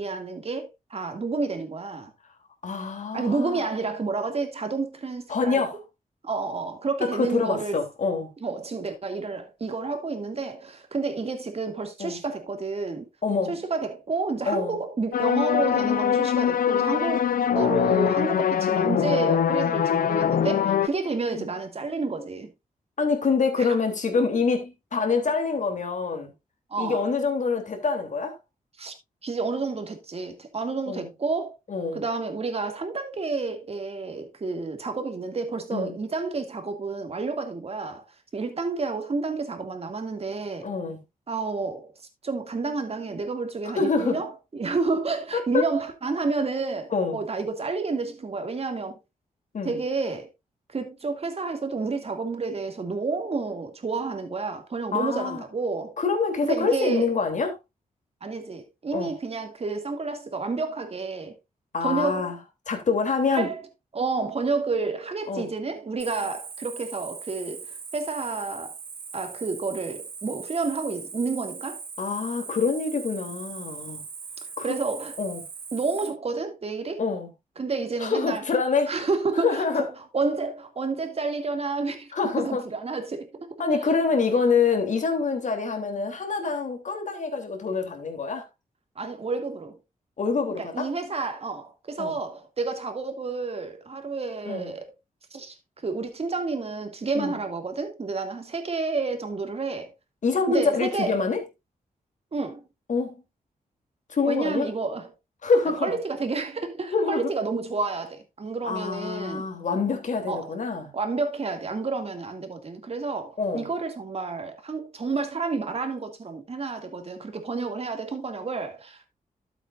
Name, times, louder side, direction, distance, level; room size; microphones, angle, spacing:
voice 1, 0.0-2.1 3.1-5.6 6.2-7.8 8.4-13.1 13.5-17.2 17.6-22.5 23.6-23.7 26.7-27.0 28.8-28.9 29.2-31.5 31.9-38.0 38.3-40.7 41.3-41.9 42.2-49.0 49.6-50.3 50.7-56.0 56.4-57.1 58.2-61.4 61.8-62.3 63.3-63.6 63.9-68.7 69.1-71.8 74.6-75.2 75.7-77.0 77.6-78.4 78.9-84.0 89.0-89.8 90.6-94.9 95.3-95.5 95.8-99.9 100.5-101.2 102.3-102.6 104.2-105.1 105.8-109.5 110.3-110.6 110.9-119.1, right 4 dB, 45° right, 2.3 m, -30 dB
voice 2, 2.6-3.6 5.3-5.8 7.0-8.3 12.0-12.2 13.2-13.6 14.5-14.8 21.3-21.5 23.0-26.3 26.8-28.4 30.9-31.1 31.7-32.0 35.7-35.9 40.6-41.0 43.7-44.2 45.3-45.6 46.9-47.2 49.5-49.8 54.9-55.4 56.0-57.5 58.9-59.1 61.7-62.4 62.7-63.5 65.3-65.5 72.0-74.0 74.6-74.7 75.2-75.4 77.0-77.3 78.0-78.9 79.4-79.8 82.1-82.6 83.6-88.5 90.2-90.9 92.0-92.1 94.4-94.7 97.1-97.4 100.2-101.4 102.9-103.2 104.1-104.7 105.4-106.0 106.9-107.3 108.6-110.9 113.4-113.7, left 4 dB, 55° left, 3.2 m, -26 dB
sound 1, 15.1-20.9, left 8 dB, 75° left, 0.6 m, -23 dB
Cricket, 66.0-76.1, right 5 dB, 85° right, 3.2 m, -40 dB
12.5 x 8.3 x 2.6 m
wide cardioid pair, 95°, 15 cm